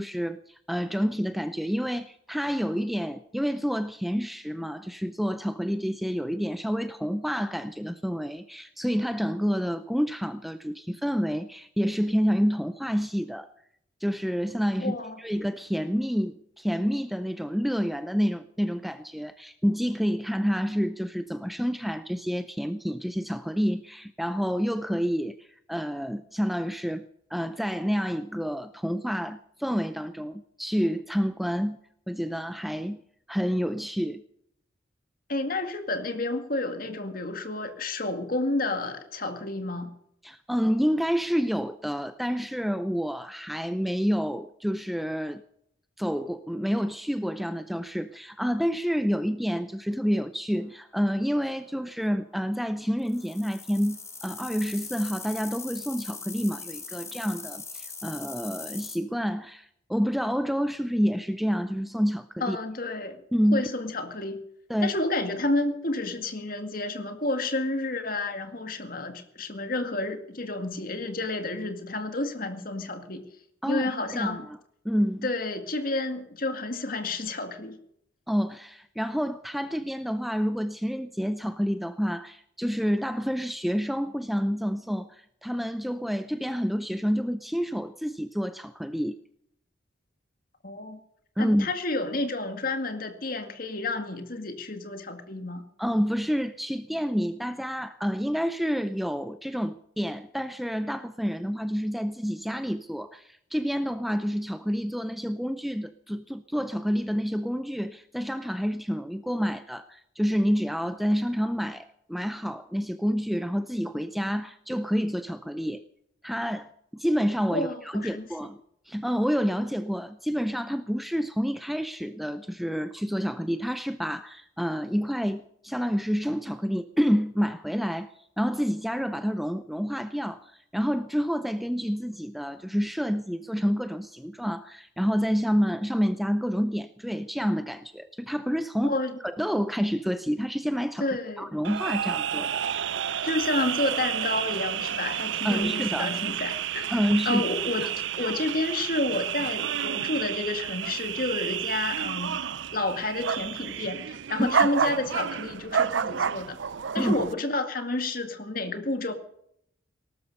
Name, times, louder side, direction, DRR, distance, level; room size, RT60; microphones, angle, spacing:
voice 1, 0.0-13.5 14.0-27.0 27.3-31.8 32.1-33.0 33.3-34.2 40.2-45.4 46.0-62.6 63.3-63.7 64.7-64.9 73.6-74.6 74.8-75.3 78.3-89.2 91.4-91.7 95.8-115.8 116.2-118.6 118.9-139.0 139.2-141.1 141.4-142.6 145.4-146.1 146.9-147.4 147.8-147.9 154.4-154.5 157.0-157.2, equal, ahead, 11 dB, 0.5 m, -28 dB
voice 2, 14.8-15.2 35.3-39.9 62.4-63.2 63.5-64.4 64.8-73.2 73.7-74.5 75.2-77.8 90.6-91.0 91.4-95.6 117.5-118.3 138.8-139.2 141.0-141.5 143.2-152.4 152.7-156.6 156.9-159.1, left 2 dB, 45° left, 7 dB, 2.1 m, -30 dB
sound 1, 53.0-59.0, left 4 dB, 15° left, 2.5 m, -40 dB
sound 2, 141.6-157.3, right 8 dB, 70° right, 0.5 m, -30 dB
18.5 x 13.0 x 5.4 m, 0.71 s
head